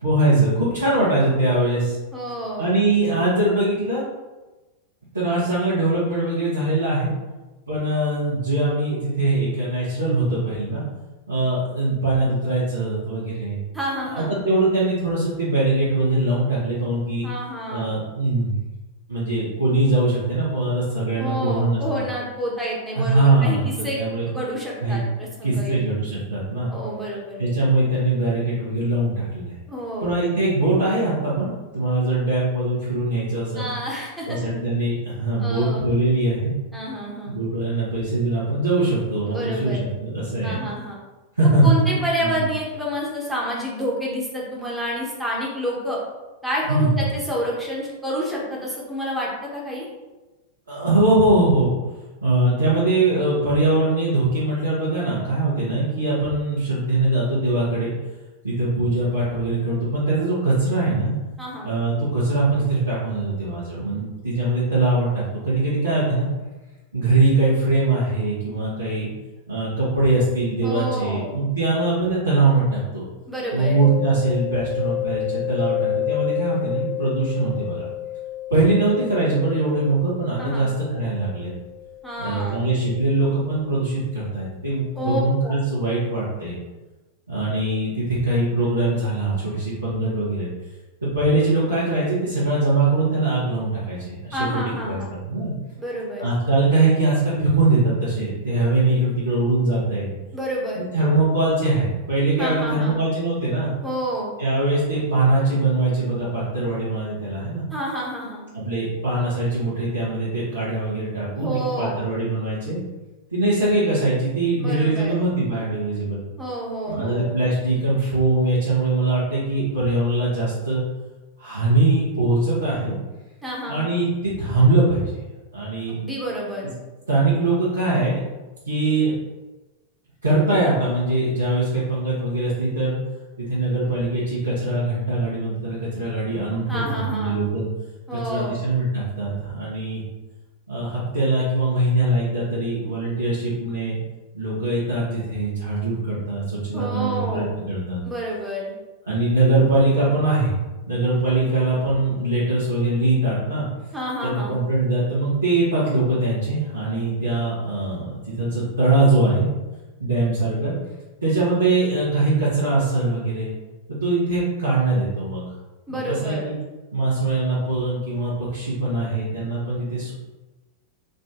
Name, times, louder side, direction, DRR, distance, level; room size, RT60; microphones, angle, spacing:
voice 1, 0.0-2.0 2.6-4.0 5.1-7.1 7.7-10.8 11.3-13.6 14.1-17.2 17.7-18.5 19.1-22.0 22.9-24.3 24.8-25.0 25.4-26.7 27.4-29.5 30.0-33.7 34.3-36.5 37.3-40.6 41.3-42.4 46.7-46.9 50.7-51.7 52.2-57.9 58.4-61.1 61.6-66.3 66.9-69.1 69.5-73.0 73.5-77.8 78.5-81.5 82.2-86.5 87.3-90.5 91.0-95.5 96.2-100.1 100.8-103.7 104.4-107.6 108.5-112.8 113.3-116.2 116.9-120.8 121.4-122.9 123.7-125.2 125.5-125.9 127.1-128.2 128.6-129.1 130.2-133.0 133.5-137.7 138.1-140.0 140.7-144.0 144.3-148.0 149.1-150.5 150.9-153.6 154.2-159.5 160.0-160.7 161.2-163.5 163.9-165.4 165.9-166.5 166.9-170.1, right 2 dB, 80° right, -11 dB, 1.3 m, -22 dB
voice 2, 2.1-2.8 13.7-14.3 17.2-17.9 21.2-25.8 26.7-27.4 29.7-30.1 33.6-34.4 35.4-36.0 36.7-37.4 39.3-39.9 40.4-41.0 41.6-46.0 46.4-49.9 61.4-61.7 70.6-71.4 73.3-73.8 80.4-80.7 82.0-82.7 84.9-85.5 94.3-95.1 95.8-96.3 100.3-100.8 102.4-103.0 103.8-104.4 107.7-108.4 111.3-112.1 114.6-115.2 116.4-117.4 123.4-123.9 125.9-126.7 136.7-137.5 138.1-138.6 146.7-147.5 148.0-148.7 153.9-154.6 165.9-166.5, equal, 5° right, -5 dB, 1.3 m, -29 dB
Mallet percussion, 73.8-83.4, left 12 dB, 15° left, 1.2 m, -30 dB
4.1 x 2.6 x 3.8 m, 1.1 s
figure-of-eight pair, 90°, 0 cm